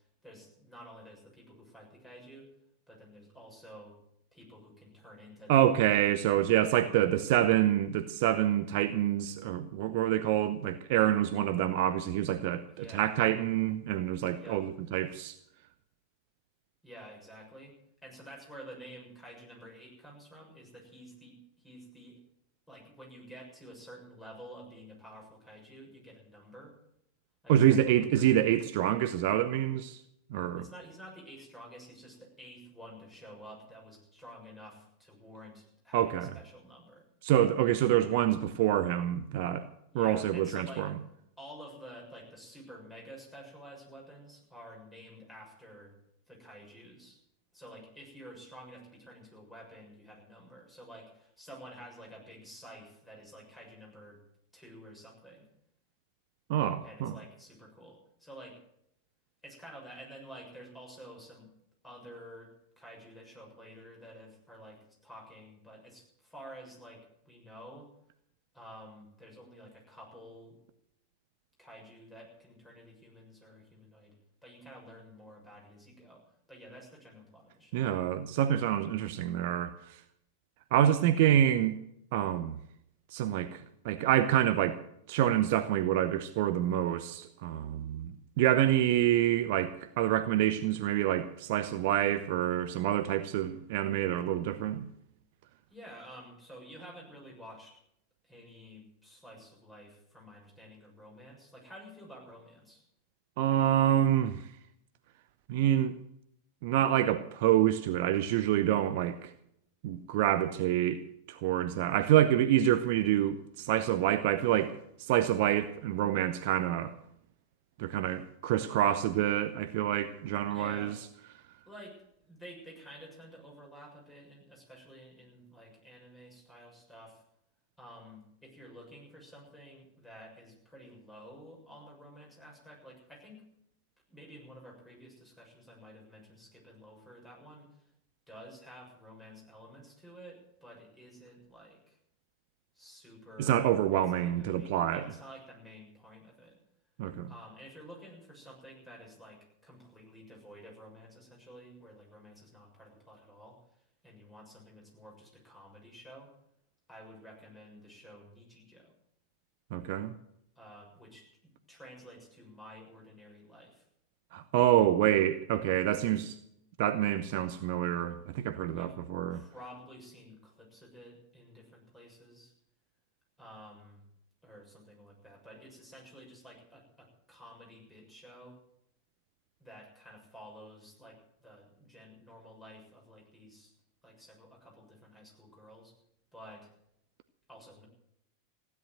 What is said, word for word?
There's not only there's the people who fight the kaiju, but then there's also people who can turn into. Okay, so yeah, it's like the the seven the seven titans, or what, what were they called? Like Eren was one of them. Obviously, he was like the yeah. attack titan, and there's like yeah. all different types. Yeah, exactly. And so that's where the name Kaiju number eight comes from. Is that he's the he's the like when you get to a certain level of being a powerful kaiju, you get a number. Like, oh, so he's the eighth. Is he the eighth strongest? Is that what it means? Or it's not. He's not the eighth strongest. He's just the eighth one to show up that was strong enough to warrant having okay. a special number. So okay, so there's ones before him that were yeah, also able to transform. So like, all of the like the super mega specialized weapons are named after the kaijus. So like if you're strong enough to be turned into a weapon, you have a number. So like someone has like a big scythe that is like kaiju number two or something. Oh. And it's huh. like super cool. So like it's kind of that. And then like there's also some other kaiju that show up later that have, are like talking, but as far as like we know, um, there's only like a couple kaiju that can turn into humans or humanoid, but you kind of learn more about it as you go. But yeah, that's the general plot. Yeah, stuff that sounds interesting there. I was just thinking, um, some like like I've kind of like Shonen's definitely what I've explored the most. Um, do you have any like other recommendations for maybe like slice of life or some other types of anime that are a little different? Yeah, um, so you haven't really watched any slice of life, from my understanding, or romance. Like, how do you feel about romance? Um, I mean, not like opposed to it. I just usually don't like gravitate towards that. I feel like it'd be easier for me to do slice of life, but I feel like slice of life and romance kind of they're kind of crisscross a bit. I feel like genre wise, yeah. like they they kind of tend to overlap a bit, in, especially in, in like anime style stuff. Um, if you're looking for something that is pretty low on the romance aspect, like I think maybe in one of our previous discussions I might have mentioned Skip and Loafer. That one does have romance elements to it, but it isn't like super. It's not overwhelming to the plot. It's not like the main point of it. Okay. Um, and if you're looking for something that is like completely devoid of romance, essentially, where like romance is not part of the plot at all, and you want something that's more of just a comedy show, I would recommend the show Nichijou. Okay. Uh, which translates to My Ordinary Life. Oh wait, okay, that seems that name sounds familiar. I think I've heard of that before. Probably seen clips of it in different places, um, or something like that. But it's essentially just like a, a comedy bit show that kind of follows like the gen normal life of like these like several a couple different high school girls, but also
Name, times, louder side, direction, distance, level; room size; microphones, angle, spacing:
voice 1, 0.2-2.5 2.9-4.0 4.3-5.7 12.7-13.2 14.3-14.6 16.8-17.7 18.0-22.2 22.7-26.7 27.4-28.3 30.6-37.1 39.9-40.9 41.4-45.9 46.3-47.2 47.5-54.2 54.5-55.5 56.8-58.6 59.4-61.5 61.8-67.9 68.5-70.6 71.6-74.1 74.4-76.2 76.5-77.9 95.7-97.7 98.2-102.8 120.5-121.0 121.6-122.0 122.2-127.2 127.8-133.4 134.1-137.9 138.3-142.0 142.7-143.7 144.0-146.6 147.3-153.6 154.0-156.3 156.9-158.9 160.5-163.8 168.7-168.9 169.3-172.5 173.4-174.0 174.4-178.6 179.6-183.7 184.0-185.9 186.3-186.7 187.5-187.9, equal, 5° left, 6.9 m, -51 dB
voice 2, 5.5-15.4 27.5-30.0 30.3-30.6 35.9-36.3 37.2-39.7 39.9-40.9 56.5-57.1 77.7-80.0 80.7-81.8 82.1-82.6 83.1-84.8 85.1-94.8 103.4-104.4 105.5-105.9 106.6-109.3 109.8-111.0 111.3-116.9 117.8-120.9 143.4-145.1 147.0-147.3 159.7-160.1 164.3-166.4 166.8-169.4, right 12 dB, 50° right, 0.7 m, -27 dB
15.5 x 10.5 x 7.9 m
figure-of-eight pair, 90°, 0 cm